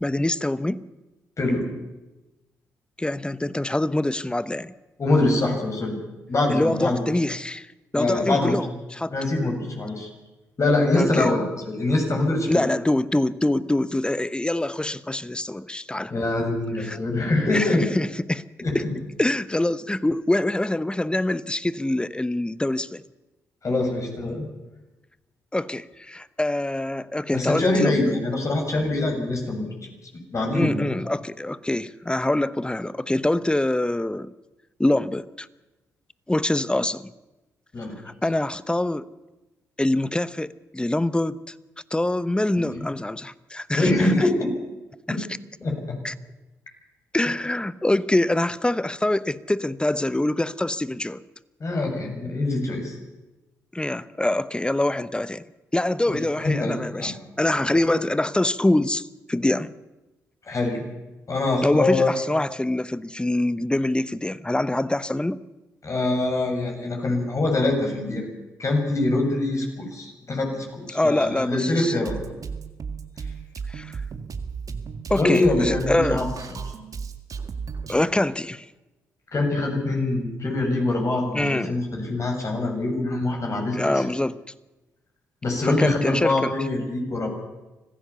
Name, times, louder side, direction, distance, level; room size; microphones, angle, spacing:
voice 1, 0.0-0.8 3.0-4.7 6.5-9.2 10.9-11.3 12.5-16.1 16.8-17.0 17.5-18.4 18.7-18.8 19.2-23.0 25.5-28.0 30.5-34.3 34.8-35.5 36.3-37.1 38.0-39.1 39.8-41.5 41.9-44.3 45.1-45.3 46.0-46.1 47.1-51.2 53.7-55.4 55.7-59.7 61.6-65.4 70.9-72.1 73.7-74.0 75.1-76.2 77.9-78.7 81.3-81.7 83.7-84.3 85.6-86.5, left 1 dB, 10° left, 1.0 m, -24 dB
voice 2, 1.4-1.7 5.0-6.0 6.3-7.0 7.9-8.6 9.1-10.1 10.6-12.7 16.1-17.9 18.6-19.0 23.6-24.5 27.3-29.7 30.3-30.9 37.7-38.0 42.6-42.9 43.7-44.5 45.1-45.2 45.6-46.0 51.6-53.0 56.1-57.1 60.5-60.8 61.3-62.1 65.8-68.3 68.6-72.2 75.1-76.3 79.3-84.0 85.4-87.3, left 2 dB, 45° left, 7.2 m, -24 dB
Drum kit, 72.0-78.0, right 5 dB, 50° right, 2.0 m, -34 dB
25.5 x 15.5 x 7.0 m
hypercardioid pair, 45°, 7 cm